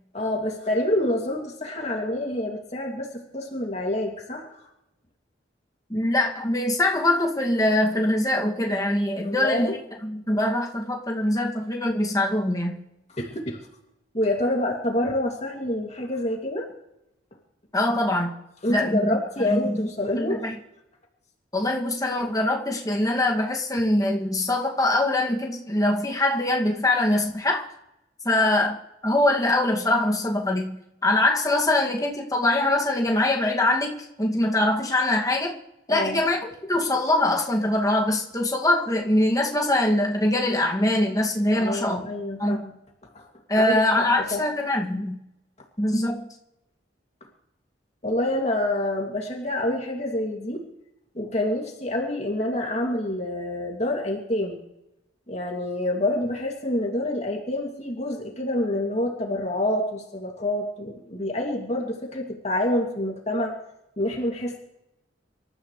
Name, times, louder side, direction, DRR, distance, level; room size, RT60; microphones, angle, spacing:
voice 1, 0.1-4.5 9.2-9.8 13.2-13.6 14.1-16.7 18.6-20.4 35.9-36.2 41.5-42.7 43.1-43.3 43.6-44.4 48.0-50.6 51.1-54.6 55.3-63.6 64.0-64.6, left 1 dB, 35° left, 0 dB, 2.6 m, -27 dB
voice 2, 5.9-12.8 17.7-18.3 18.7-19.8 20.2-20.6 21.5-27.7 28.2-28.8 29.0-30.8 31.0-35.5 35.9-36.4 36.7-42.1 42.4-42.6 43.5-45.2 45.8-46.3, left 1 dB, 20° left, -1 dB, 2.2 m, -23 dB
27.0 x 14.0 x 3.3 m, 0.87 s
head